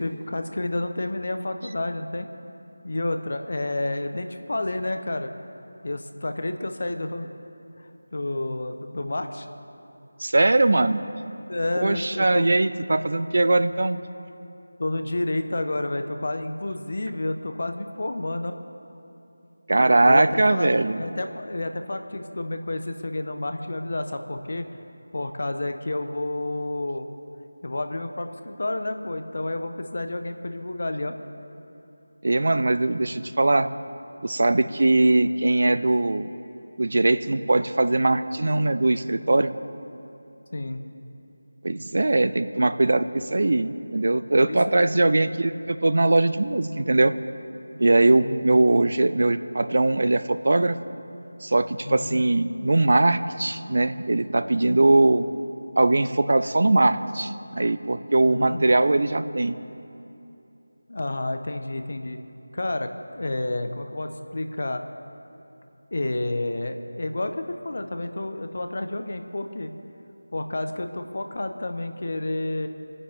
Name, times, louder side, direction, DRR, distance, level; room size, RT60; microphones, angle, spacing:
voice 1, 0.0-2.3 2.8-5.3 5.8-7.3 7.8-9.5 11.5-12.5 12.9-13.0 14.8-18.6 20.1-20.7 21.0-24.7 25.1-27.1 27.6-31.2 40.5-40.8 44.4-44.9 48.2-48.5 51.9-52.2 58.3-58.6 60.9-62.2 62.5-64.8 65.9-69.7 70.3-72.7, left 2 dB, 55° left, 7 dB, 0.9 m, -30 dB
voice 2, 10.2-11.0 11.8-14.0 19.7-21.0 32.2-33.7 34.2-36.3 36.8-39.5 41.6-47.1 47.8-50.8 51.4-55.2 55.8-59.6, right 2 dB, 55° right, 13 dB, 0.6 m, -21 dB
28.5 x 9.8 x 3.5 m, 2.9 s
figure-of-eight pair, 165°, 0 cm